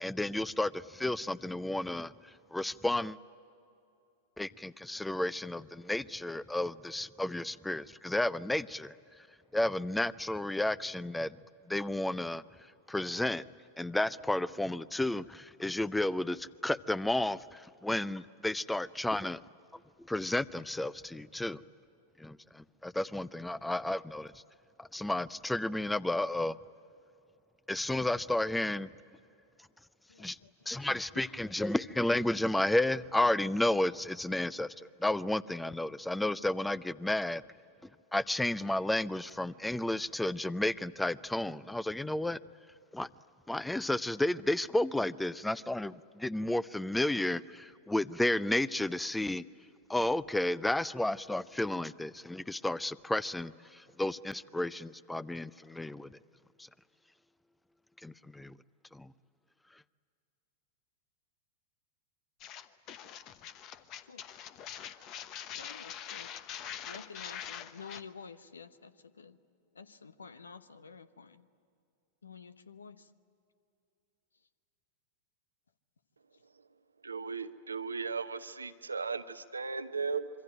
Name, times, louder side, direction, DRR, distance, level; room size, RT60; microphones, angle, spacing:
voice 1, 0.0-2.1 2.5-3.2 4.4-8.9 9.5-11.4 11.7-12.4 12.9-13.4 13.8-19.4 20.1-21.6 22.2-24.3 24.8-26.6 27.7-28.9 30.2-30.4 30.7-37.4 38.1-42.4 42.9-43.1 43.5-49.4 49.9-56.1 56.6-56.7 58.0-58.6 58.9-59.1, left 1 dB, 5° left, 20 dB, 0.5 m, -32 dB
voice 2, 30.1-30.8 31.1-31.2 64.1-64.2 65.6-66.3 66.8-69.4 69.7-71.5 72.2-73.1, left 5 dB, 75° left, 14 dB, 1.0 m, -50 dB
sound 1, 62.4-68.0, left 9 dB, 40° left, 1.0 m, -44 dB
voice 3, 77.0-80.3, right 5 dB, 80° right, 10 dB, 1.0 m, -36 dB
26.5 x 24.0 x 9.1 m, 2.6 s
figure-of-eight pair, 95°, 0 cm